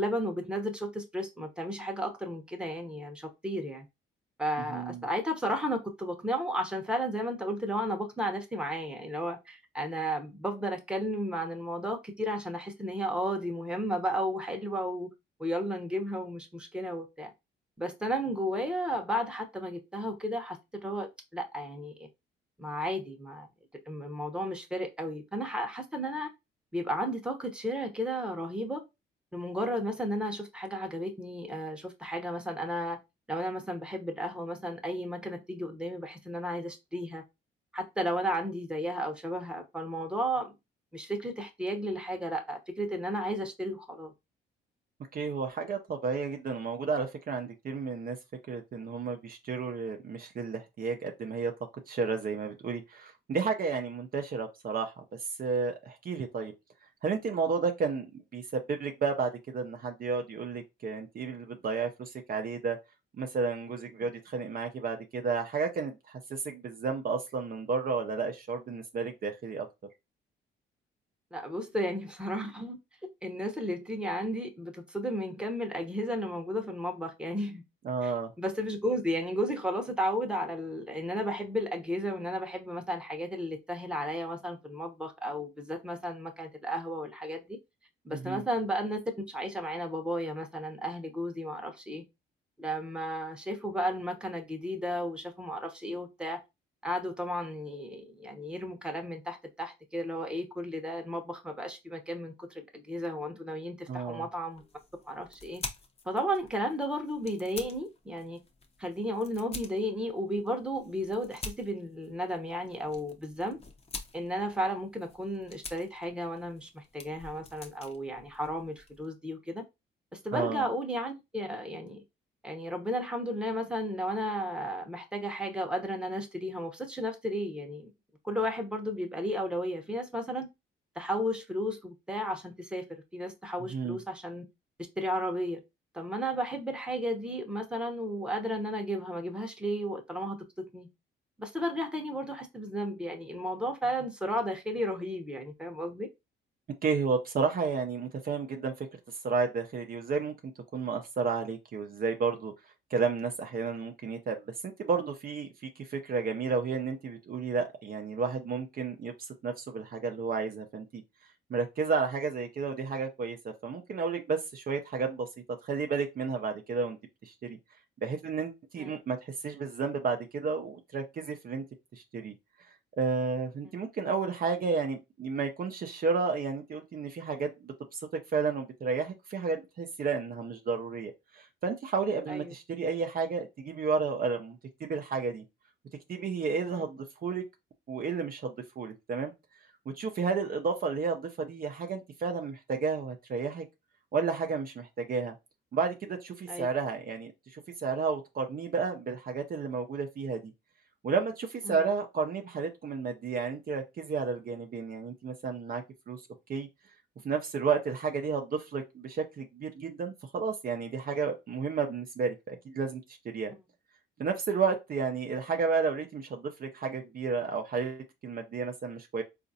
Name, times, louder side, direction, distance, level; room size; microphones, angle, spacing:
voice 1, 0.0-3.8 4.4-15.1 15.4-17.3 17.8-22.1 22.6-23.5 23.9-26.3 26.7-28.8 29.3-33.0 33.3-37.2 37.7-40.5 40.9-44.1 71.3-72.8 73.2-77.6 78.0-78.1 78.4-87.6 88.0-89.0 89.3-92.0 92.6-96.4 96.8-104.6 105.1-105.6 106.0-108.4 108.8-113.6 114.1-119.6 120.1-122.0 122.4-127.9 128.2-130.5 131.0-132.8 133.1-134.4 135.0-135.6 135.9-140.9 141.4-146.1 168.8-168.9 173.6-173.8 182.3-182.5 196.5-196.7 201.7-201.9, equal, 5° right, 0.8 m, -33 dB
voice 2, 4.7-5.1 45.1-48.2 48.5-51.5 51.9-54.9 55.2-56.5 57.0-58.1 58.3-62.8 63.2-69.7 77.8-78.3 88.1-88.4 103.9-104.2 120.3-120.6 133.7-134.0 146.8-148.9 149.2-150.3 150.7-152.5 152.9-161.0 161.5-167.0 167.2-167.6 168.0-171.6 171.9-172.3 173.0-185.4 186.1-187.4 187.9-189.3 190.0-193.7 194.1-195.3 195.7-200.5 201.0-206.2 206.5-206.7 207.2-213.5 214.2-219.2, right 5 dB, 45° right, 0.6 m, -32 dB
sound 1, 104.5-119.1, left 4 dB, 30° left, 0.7 m, -47 dB
3.8 x 2.5 x 2.7 m
cardioid pair, 90°, 20 cm